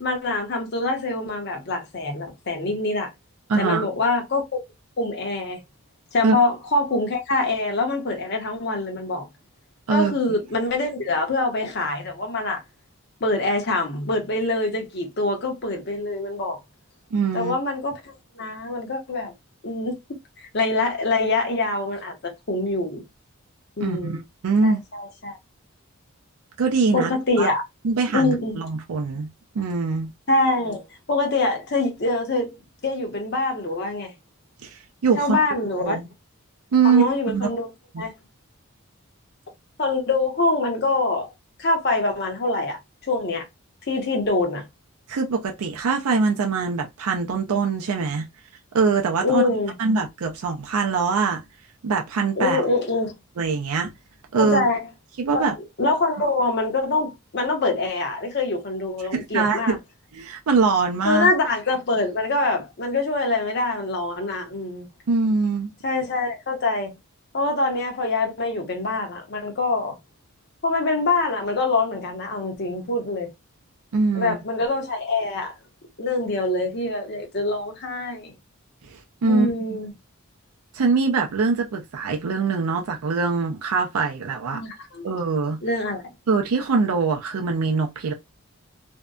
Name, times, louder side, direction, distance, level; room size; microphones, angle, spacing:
voice 1, 0.0-3.1 3.6-4.6 5.0-5.6 6.1-9.3 9.9-12.6 13.2-16.6 17.3-19.3 19.6-20.0 20.4-23.0 23.8-24.2 24.6-25.4 26.9-27.6 28.1-28.6 30.3-32.5 32.8-34.1 35.2-36.0 36.8-37.7 38.0-38.1 39.8-41.3 41.6-43.4 43.9-44.6 49.2-49.7 52.4-53.1 54.4-54.9 55.3-55.4 55.8-59.8 61.0-64.9 65.8-66.9 67.3-69.9 70.6-73.3 74.1-75.5 76.0-78.3 79.2-79.9 84.5-85.1 85.6-86.0, left 2 dB, 50° left, 0.8 m, -24 dB
voice 2, 3.5-3.9 6.2-6.4 9.9-10.1 17.1-17.6 23.8-24.2 24.4-24.8 26.6-27.1 27.4-27.5 27.8-29.3 29.6-30.1 34.6-35.4 35.7-36.0 36.7-37.5 37.9-38.0 45.1-48.3 48.7-49.5 49.8-51.4 51.8-52.6 53.4-53.9 54.3-54.7 55.2-55.5 59.1-59.8 60.1-61.3 65.1-65.7 73.9-74.4 78.9-79.5 80.7-84.6 85.0-85.6 86.3-88.1, right 4 dB, 85° right, 0.5 m, -23 dB
2.6 x 2.1 x 2.3 m
head